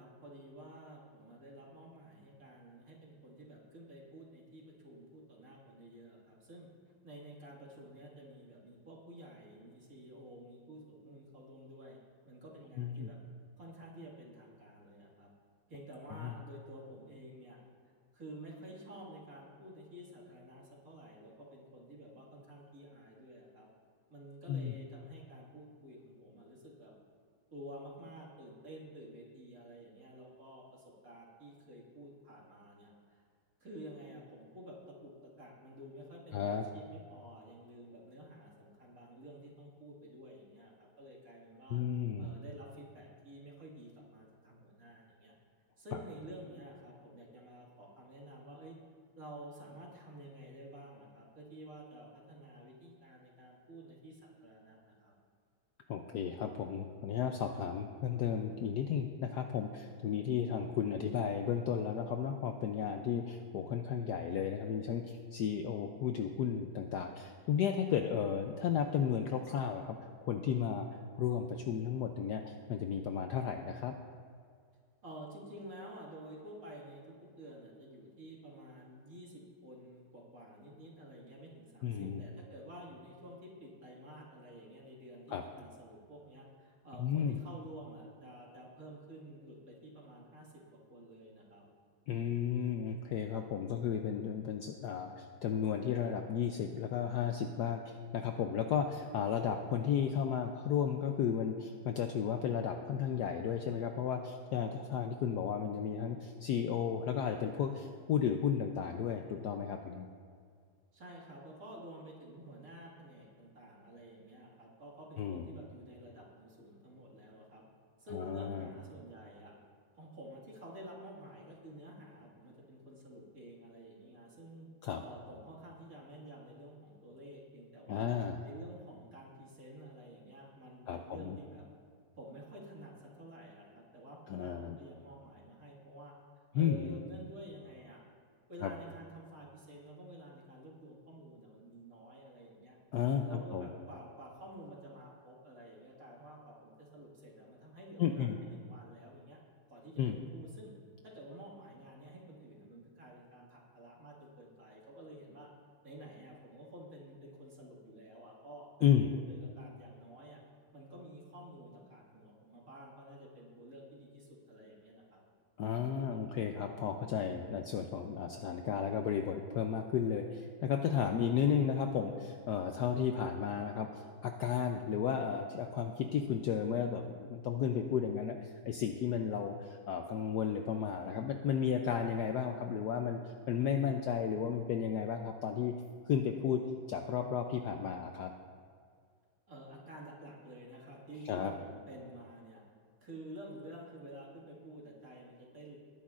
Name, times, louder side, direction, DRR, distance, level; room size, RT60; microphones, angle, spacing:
voice 1, 0.0-6.7 7.0-12.0 12.3-13.2 13.6-15.3 15.7-17.6 17.8-23.7 24.1-26.9 27.5-33.2 33.6-41.8 42.2-45.4 45.8-48.8 49.2-55.1 75.0-90.6 90.9-91.7 110.9-117.7 118.0-119.5 120.0-124.7 125.0-128.1 128.4-131.7 132.2-136.1 136.5-138.0 138.5-142.8 143.2-149.4 149.7-150.7 151.0-155.5 155.8-160.4 160.7-165.2 189.5-192.6 193.0-195.8, right 1 dB, 45° right, -3 dB, 2.3 m, -51 dB
voice 2, 12.8-13.1 16.2-16.3 24.5-24.7 36.3-36.6 41.7-42.3 45.9-46.0 55.9-70.0 70.2-70.9 71.2-73.9 81.8-82.2 85.3-85.4 87.0-87.4 92.1-110.1 115.2-115.4 118.1-118.7 124.8-125.0 127.9-128.4 130.9-131.4 134.3-134.8 136.5-136.9 138.6-138.7 142.9-143.2 143.5-143.7 148.0-148.4 150.0-150.2 158.8-159.1 165.6-183.2 183.5-185.7 186.1-186.6 186.9-188.3 191.3-191.5, left 8 dB, 75° left, 5 dB, 1.0 m, -33 dB
20.0 x 10.0 x 2.5 m, 2.1 s
omnidirectional pair, 2.2 m